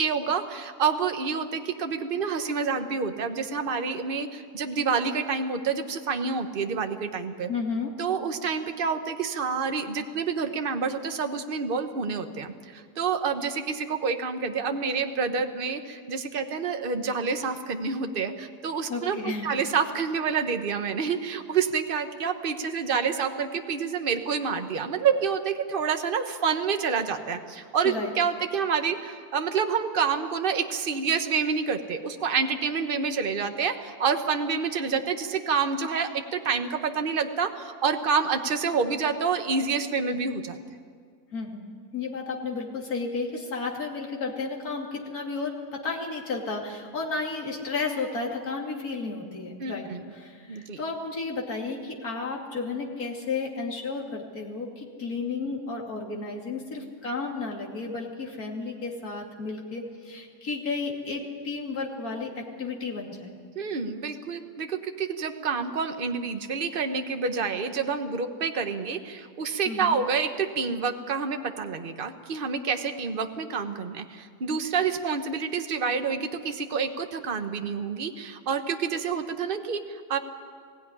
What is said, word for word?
ये होगा। अब ये होता है कि कभी-कभी ना हँसी-मज़ाक भी होता है। अब जैसे हमारे में जब दिवाली का टाइम होता है, जब सफाइयाँ होती है दिवाली के टाइम पे, हुँ, हुँ। तो उस टाइम पे क्या होता है कि सारी जितने भी घर के मेंबर्स होते हैं, सब उसमें इन्वॉल्व होने होते हैं। तो अब जैसे किसी को कोई काम कहते हैं, अब मेरे ब्रदर ने जैसे कहते हैं ना अ, जाले साफ करने होते हैं, तो उसको ना ओके। वो जाले साफ करने वाला दे दिया मैंने। उसने क्या किया, पीछे से जाले साफ करके पीछे से मेरे को ही मार दिया। मतलब ये होता है कि थोड़ा-सा ना फन में चला जाता है और क्या राइट। होता है कि हमारी अ, मतलब हम काम को ना एक सीरियस वे में नहीं करते, उसको एंटरटेनमेंट वे में चले जाते हैं और फन वे में चले जाते हैं, जिससे काम जो है एक तो टाइम का पता नहीं लगता और काम अच्छे से हो भी जाता है और ईज़ीएस्ट वे में भी हो जाता है। हुँ, हुँ। ये बात आपने बिल्कुल सही कही कि साथ में मिलके करते हैं ना काम कितना भी हो पता ही नहीं चलता और ना ही स्ट्रेस होता है, थकान भी फ़ील नहीं होती है। हुँ, राइट। हुँ। जी। तो आप मुझे ये बताइए कि आप जो है ना कैसे एंश्योर करते हो कि क्लीनिंग और ऑर्गेनाइजिंग सिर्फ काम ना लगे बल्कि फैमिली के साथ मिलके की गई एक टीम वर्क वाली एक्टिविटी बन जाए? हुँ, बिल्कुल। देखो क्योंकि जब काम को हम इंडिविजुअली करने के बजाय जब हम ग्रुप में करेंगे, उससे हुँ, क्या हुँ। होगा, एक तो टीम वर्क का हमें पता लगेगा कि हमें कैसे टीम वर्क में काम करना है। दूसरा, रिस्पॉन्सिबिलिटीज़ डिवाइड होएगी तो किसी को एक को थकान भी नहीं होगी और क्योंकि जैसे होता था ना कि अब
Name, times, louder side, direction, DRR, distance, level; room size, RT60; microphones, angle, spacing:
voice 1, 0.0-7.5 8.0-40.6 49.6-50.0 50.5-50.8 63.5-80.2, right 5 dB, 35° right, 7 dB, 1.2 m, -28 dB
voice 2, 7.5-7.9 18.9-19.5 27.8-28.1 41.3-63.4 69.7-70.0, left 4 dB, 60° left, -1 dB, 3.2 m, -33 dB
22.5 x 16.0 x 9.9 m, 2.1 s
omnidirectional pair, 1.7 m